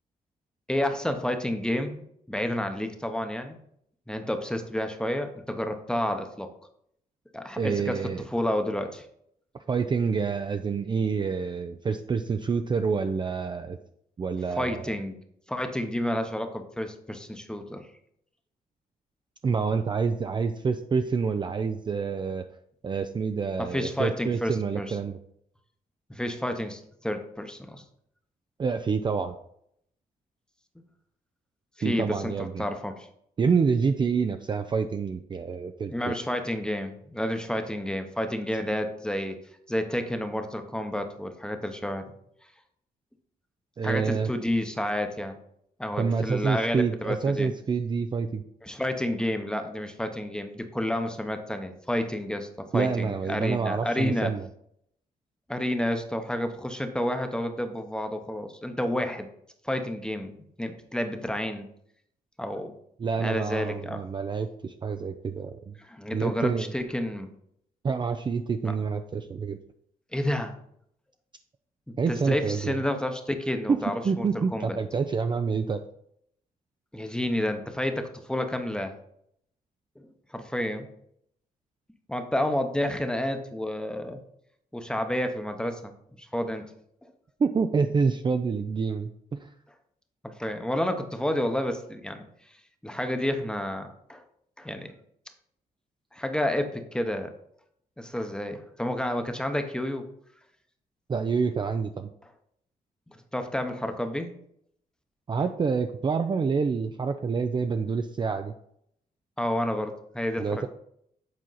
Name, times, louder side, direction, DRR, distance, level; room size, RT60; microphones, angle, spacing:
voice 1, 0.7-2.0 2.3-3.6 4.1-6.5 7.3-9.1 14.6-15.2 15.5-17.9 23.6-25.0 26.1-27.8 31.8-33.1 35.9-39.4 39.7-42.0 43.8-45.4 45.8-47.5 48.6-54.3 55.5-59.3 59.6-61.7 62.4-62.7 63.2-64.0 65.8-67.3 68.6-68.7 70.1-70.5 71.9-74.3 74.5-74.8 76.9-79.0 80.0-80.1 80.3-80.9 82.1-84.2 84.7-85.9 86.2-86.7 87.0-87.1 90.2-92.2 92.8-94.2 94.6-94.9 96.1-97.3 98.0-100.1 103.1-104.3 109.4-110.7, left 1 dB, 5° left, 6 dB, 0.8 m, -30 dB
voice 2, 7.6-8.2 9.7-13.8 14.2-14.8 19.4-22.4 22.8-25.2 28.6-29.4 31.8-32.7 33.4-36.2 43.8-44.3 46.0-48.4 52.7-54.5 63.0-65.7 66.1-66.7 67.8-69.6 72.0-72.8 73.7-73.8 74.0-75.8 87.4-89.5 101.1-102.1 105.3-108.5 110.4-110.7, right 5 dB, 30° right, 7 dB, 0.4 m, -27 dB
7.6 x 4.4 x 3.9 m, 0.71 s
cardioid pair, 105°, 16 cm